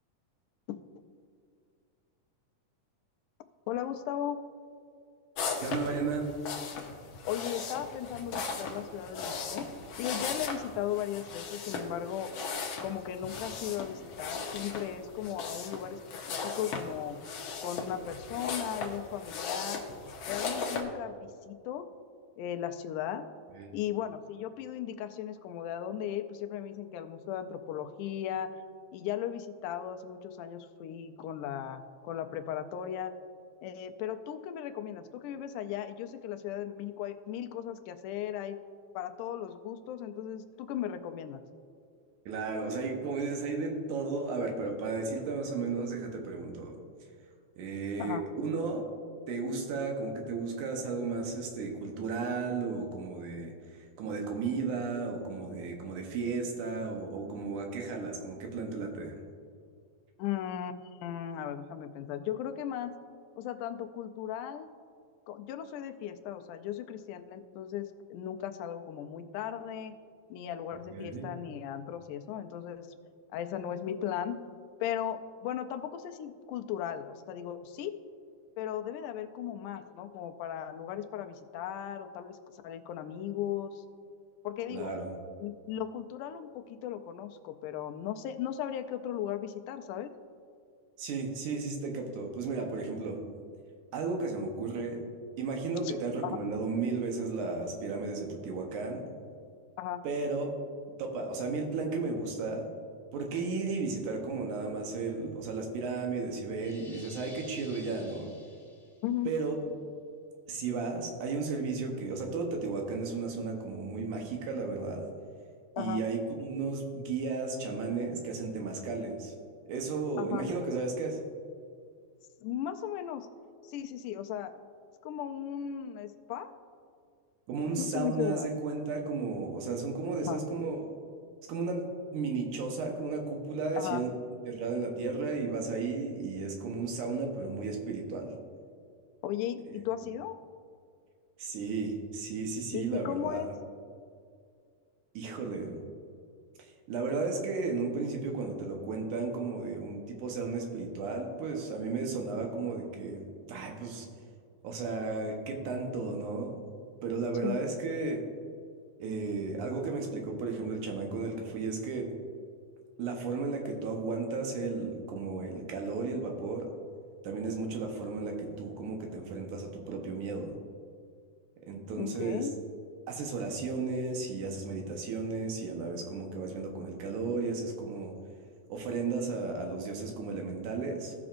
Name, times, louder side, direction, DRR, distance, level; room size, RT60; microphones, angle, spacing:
voice 1, 3.7-4.4 7.3-9.7 10.0-12.3 12.8-17.2 17.6-19.8 20.3-21.9 22.4-23.3 23.7-28.5 28.9-33.1 33.6-38.6 39.0-41.4 48.0-48.2 60.2-60.7 61.0-63.0 63.4-64.7 65.3-69.9 70.3-72.9 73.3-74.4 74.8-77.9 78.6-82.4 82.6-83.8 84.4-84.9 85.4-90.1 95.8-95.9 96.2-96.4 99.8-100.0 109.0-109.3 115.8-116.0 120.2-120.5 122.4-123.3 123.6-124.5 125.0-126.5 127.8-128.5 130.2-130.5 133.8-134.0 139.2-140.4 142.7-143.5 157.4-157.6 172.0-172.5, left 10 dB, 90° left, 7 dB, 2.1 m, -36 dB
Footsteps slippers dragging on tile, 5.4-20.8, left 4 dB, 70° left, 1.6 m, -38 dB
voice 2, 5.6-6.3 23.5-23.7 42.3-46.8 47.6-48.9 49.3-53.5 54.0-59.2 70.9-71.3 84.7-85.1 91.0-93.2 93.9-95.1 95.4-99.0 100.0-100.5 101.0-102.7 103.1-108.3 109.2-109.6 110.5-115.1 115.8-119.3 119.7-121.2 127.5-130.8 131.5-131.9 132.1-134.1 134.5-138.3 141.4-143.5 145.1-145.8 146.9-154.1 154.6-156.5 157.0-158.2 159.0-162.1 163.0-166.7 167.2-170.6 171.6-172.5 173.1-178.1 178.7-181.2, right 4 dB, 80° right, 2 dB, 2.5 m, -34 dB
sound 1, 106.6-109.1, left 1 dB, ahead, 0.9 m, -51 dB
16.5 x 6.0 x 2.5 m, 2.2 s
omnidirectional pair, 3.5 m